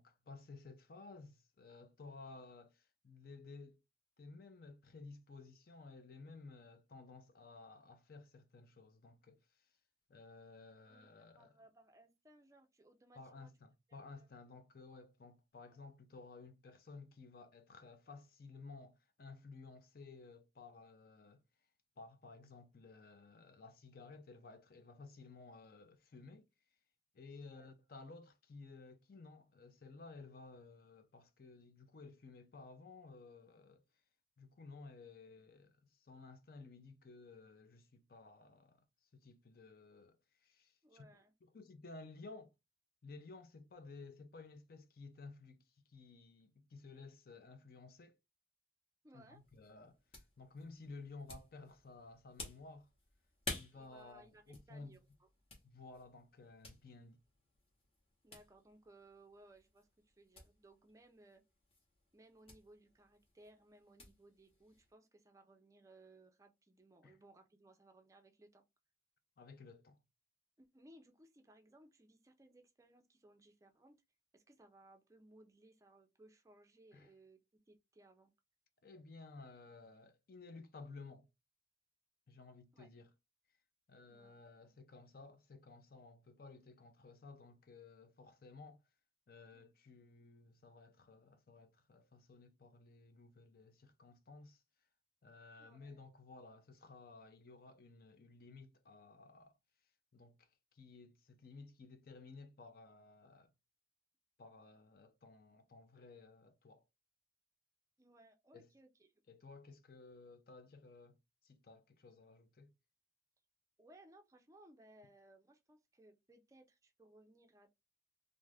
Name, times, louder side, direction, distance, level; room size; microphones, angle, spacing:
voice 1, 0.0-3.8 4.2-9.4 10.1-11.5 13.2-21.4 22.0-26.5 27.1-33.8 34.4-38.8 39.1-41.1 41.5-42.5 43.0-45.6 45.9-48.2 49.1-50.0 50.4-52.9 53.5-55.0 55.6-57.2 67.0-67.1 69.4-70.0 76.9-77.1 78.8-81.3 82.3-83.1 83.9-88.8 89.3-94.6 95.2-99.6 100.1-103.5 104.4-106.8 108.5-108.7 109.3-111.2 111.4-112.7, left 3 dB, 50° left, 0.4 m, -55 dB
voice 2, 10.9-13.5 13.9-14.3 27.5-27.7 40.8-41.3 49.0-49.4 53.7-55.3 58.2-61.4 62.1-68.6 70.6-74.0 74.3-77.4 77.7-78.3 82.7-82.9 84.1-84.7 89.5-89.7 95.6-96.0 108.0-109.1 113.8-117.7, right 2 dB, 15° right, 0.4 m, -63 dB
sound 1, 49.3-64.9, left 2 dB, 30° left, 0.9 m, -54 dB
2.6 x 2.4 x 3.3 m
head